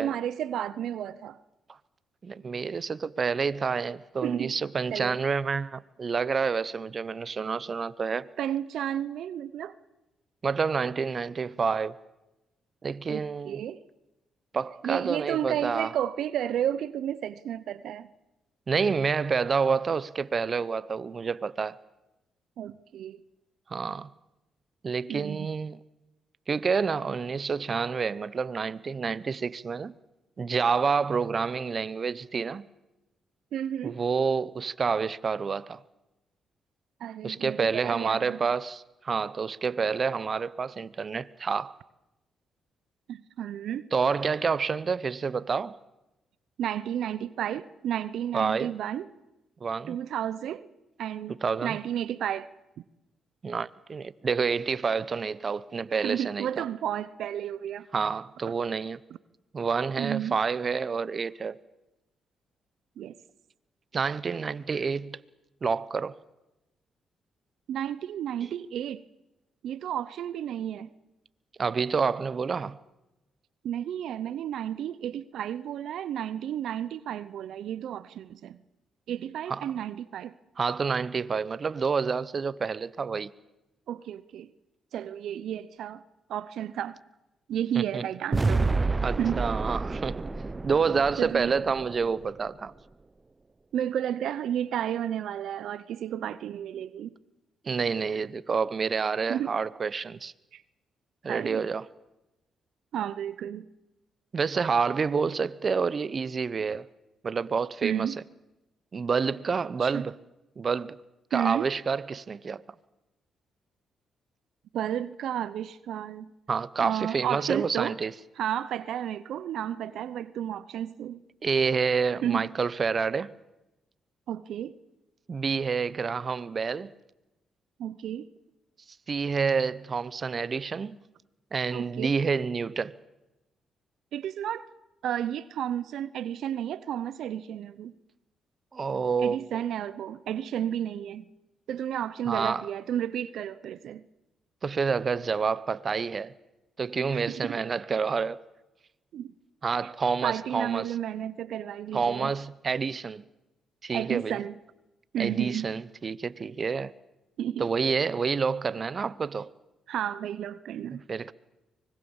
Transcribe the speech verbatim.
हमारे से बाद में हुआ था। मेरे से तो पहले ही था ये तो उन्नीस सौ पंचानवे में लग रहा है, वैसे मुझे, मैंने सुना सुना तो है पंचानवे मतलब मतलब नाइनटीन नाइंटी फाइव, लेकिन okay. पक्का तो नहीं तुम पता। तुम कॉपी कर रहे हो कि तुम्हें सच में पता है? नहीं, मैं पैदा हुआ था उसके पहले हुआ था, वो मुझे पता है। Okay okay. हाँ, लेकिन क्योंकि ना उन्नीस सौ छियानवे मतलब नाइनटीन नाइंटी सिक्स में ना जावा प्रोग्रामिंग लैंग्वेज थी ना, वो उसका आविष्कार हुआ था। उसके पहले हमारे पास, हाँ तो उसके पहले हमारे पास इंटरनेट था। तो और क्या क्या ऑप्शन थे फिर से बताओ? Nineteen ninety five, nineteen ninety one, two thousand and nineteen eighty five. Nineteen देखो पचासी तो नहीं था, उतने पहले से नहीं वो था, वो तो बहुत पहले हो गया। हाँ तो वो नहीं है, वन है, फाइव है और एट है। Yes, nineteen ninety eight lock करो। Nineteen ninety eight? ये तो ऑप्शन भी नहीं है। अभी तो आपने बोला नहीं है, मैंने नाइनटीन एटी फाइव बोला है, नाइनटीन नाइंटी फाइव बोला है, ये दो ऑप्शंस है, पचासी हाँ, एंड नाइंटी फाइव। हाँ तो नाइंटी फाइव मतलब दो हज़ार से जो पहले था वही। ओके ओके, चलो ये ये अच्छा ऑप्शन था, यही है राइट आंसर। अच्छा दो हज़ार से पहले था, मुझे वो पता था। मेरे को लगता है ये टाई होने वाला है और किसी को पार्टी नहीं मिलेगी। नहीं नहीं, ये देखो अब मेरे आ रहे हैं हार्ड क्वेश्चंस, रेडी हो जाओ। हाँ बिल्कुल। वैसे हार्ड भी बोल सकते हैं और ये इजी भी है, मतलब बहुत फेमस है। बल्ब का बल्ब बल्ब का आविष्कार किसने किया था? बल्ब का आविष्कार, हाँ काफी आ, फेमस है वो साइंटिस्ट। हाँ पता है, मेरे को नाम पता है, बट तुम ऑप्शंस दो। ए है माइकल फेराडे, ओके। बी है ग्राहम बेल, ओके। सी है थॉमसन एडिशन एंड डी है न्यूटन। इट इज नॉट, ये थॉमसन एडिशन नहीं है, थॉमस एडिशन है वो। ओ एडिसन है और वो एडिशन भी नहीं है, तो तुमने ऑप्शन गलत दिया है, तुम रिपीट करो फिर से। तो फिर अगर जवाब पता ही है तो क्यों मेरे से मेहनत करवा रहे हो? हाँ थॉमस थॉमस मेहनत तो करवाई, थॉमस एडिशन, ठीक है भाई, एडिसन, ठीक है ठीक है। तो वही है, वही लॉक करना है ना आपको? तो हाँ वही लॉक करना। फिर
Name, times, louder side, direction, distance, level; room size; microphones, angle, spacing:
voice 1, 0.0-1.4 4.2-4.5 4.9-5.2 8.4-9.7 13.1-13.8 14.8-18.1 22.6-23.2 25.1-25.5 33.5-34.0 37.0-38.4 43.1-43.9 46.6-49.1 49.9-50.7 51.0-51.4 51.6-52.5 55.9-57.9 60.0-60.4 63.0-63.2 67.7-69.0 69.6-70.9 73.6-78.6 79.1-80.3 83.9-84.5 84.9-86.0 86.3-87.0 87.5-88.7 89.2-89.4 91.2-91.6 93.7-97.1 99.3-99.5 100.5-100.6 101.3-101.6 102.9-103.7 107.8-108.2 109.8-110.0 111.3-111.7 114.7-116.3 116.8-117.9 118.4-121.2 122.2-122.5 124.3-124.8 127.8-128.3 131.7-132.2 134.1-134.7 135.0-137.9 139.2-141.3 141.7-144.0 147.1-147.6 149.1-149.3 150.2-152.3 153.9-154.5 155.1-155.7 157.4-157.7 159.9-161.0, right 10 dB, 75° right, 0.7 m, -32 dB
voice 2, 2.2-8.3 10.4-12.0 12.8-13.6 14.5-15.9 18.7-21.8 23.7-24.1 24.8-25.8 26.5-29.9 30.4-32.6 33.8-35.8 37.2-41.7 43.9-45.8 48.3-48.7 49.6-50.0 51.4-51.8 53.4-56.6 57.9-59.0 59.5-61.6 63.9-65.2 65.6-66.2 71.6-72.8 79.5-79.7 80.6-83.3 87.7-88.0 89.0-90.2 90.6-92.7 97.6-100.3 101.2-101.9 104.3-106.9 107.2-108.1 108.9-110.1 110.6-111.0 111.3-112.6 116.5-118.1 121.4-123.3 125.3-126.9 129.1-131.0 131.5-133.0 138.7-139.4 142.3-142.6 144.6-146.3 146.8-148.4 149.6-150.9 151.9-153.2 153.8-154.4 155.2-156.9 157.6-159.5 160.9-161.3, right 5 dB, 45° right, 0.9 m, -28 dB
sound 1, 88.3-92.5, right 3 dB, 25° right, 1.1 m, -29 dB
24.5 x 21.0 x 7.2 m
supercardioid pair, 65°, 0 cm